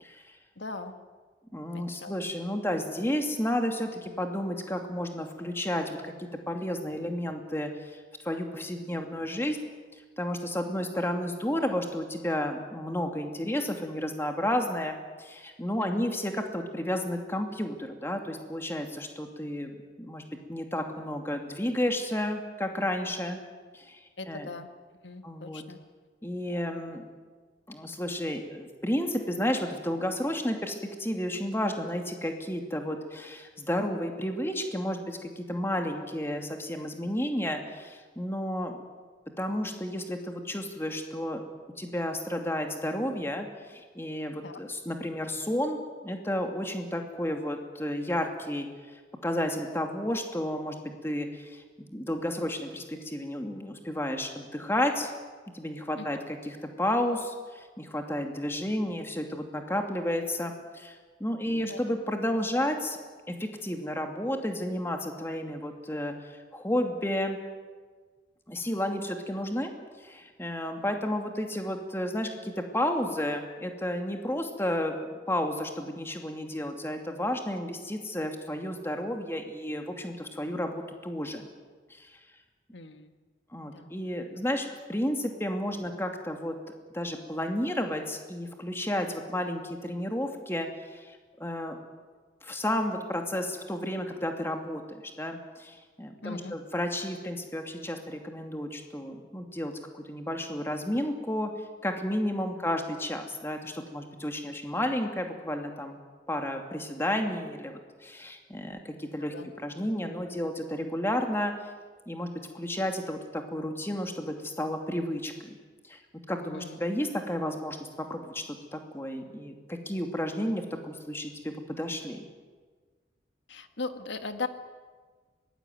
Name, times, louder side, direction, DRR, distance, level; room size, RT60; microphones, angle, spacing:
voice 1, 0.0-0.3 1.5-8.0 8.2-9.6 10.2-23.4 23.7-24.0 24.3-24.5 25.2-25.6 26.2-27.0 27.7-38.8 39.4-41.4 41.8-45.8 46.0-48.7 49.2-50.8 51.0-55.1 55.5-63.0 63.3-66.1 66.5-67.4 68.5-69.7 70.0-75.0 75.3-81.4 81.9-82.1 83.5-86.5 86.9-91.8 92.4-101.5 101.8-106.0 106.3-111.5 112.1-115.6 115.9-116.0 116.3-122.2, left 1 dB, 15° left, 4 dB, 2.6 m, -32 dB
voice 2, 0.6-1.0 1.7-2.1 15.8-16.1 24.2-24.7 25.0-25.8 44.4-44.6 56.0-56.1 61.6-61.8 82.7-83.1 83.7-83.9 96.2-96.5 109.3-109.5 116.5-116.9 123.5-124.5, left 3 dB, 85° left, 8 dB, 1.8 m, -38 dB
23.0 x 19.0 x 9.3 m, 1.5 s
head